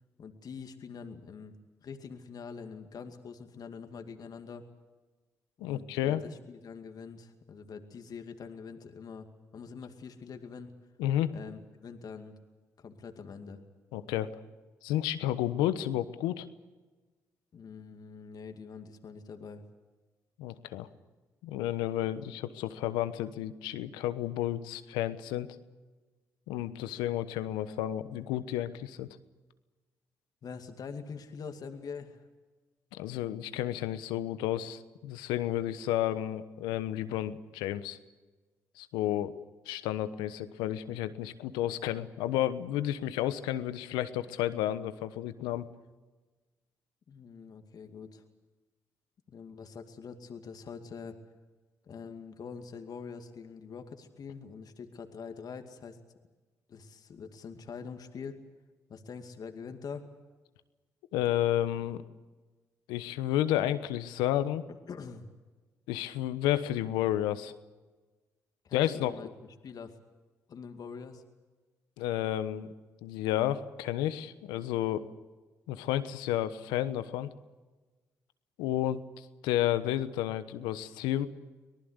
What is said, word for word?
Und die spielen dann im richtigen Finale, in einem ganz großen Finale nochmal gegeneinander. Und okay. Wer das Spiel dann gewinnt, also wer die Serie dann gewinnt, immer, man muss immer vier Spiele gewinnen, mhm. ähm, gewinnt dann komplett am Ende. Okay. Sind Chicago Bulls überhaupt gut? Mm, nee, die waren diesmal nicht dabei. Okay. Ne, ne, weil ich habe so Verwandte, die Chicago Bulls Fans sind. Und deswegen wollte ich einfach mal fragen, wie gut die eigentlich sind. Wer ist so dein Lieblingsspieler aus der N B A? Also ich kenne mich ja nicht so gut aus. Deswegen würde ich sagen, ähm, LeBron James. So standardmäßig, weil ich mich halt nicht gut auskenne. Aber würde ich mich auskennen, würde ich vielleicht auch zwei, drei andere Favoriten haben. Okay, gut. Ähm, was sagst du dazu, dass heute ähm, Golden State Warriors gegen die Rockets spielen und es steht gerade drei drei, das heißt, das wird das Entscheidungsspiel. Was denkst du, wer gewinnt da? Ähm, ich würde eigentlich sagen, ich wäre für die Warriors. Der ist noch ein Spieler von den Warriors. Ähm, ja, kenne ich. Also ein Freund ist ja Fan davon. Und der redet dann halt über das Team.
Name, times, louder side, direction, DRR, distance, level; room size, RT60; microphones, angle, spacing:
voice 1, 0.2-1.5 1.8-4.6 5.6-10.8 11.3-12.3 12.8-13.6 17.5-19.6 30.4-32.3 47.1-48.2 49.3-51.2 51.8-56.0 56.7-58.4 58.9-60.1 64.9-65.3 68.6-69.3 69.6-70.0 70.5-71.2, left 5 dB, 60° left, 6 dB, 2.3 m, -44 dB
voice 2, 5.6-6.2 11.0-11.3 13.9-14.3 14.8-16.5 20.4-20.9 21.4-25.5 26.5-29.1 32.9-38.0 38.8-45.7 61.1-62.0 62.9-64.6 65.9-67.5 68.7-69.2 72.0-72.7 73.0-75.0 75.7-77.3 78.6-81.3, left 12 dB, 90° left, 13 dB, 1.2 m, -31 dB
25.5 x 19.0 x 8.2 m, 1.3 s
supercardioid pair, 50°, 7 cm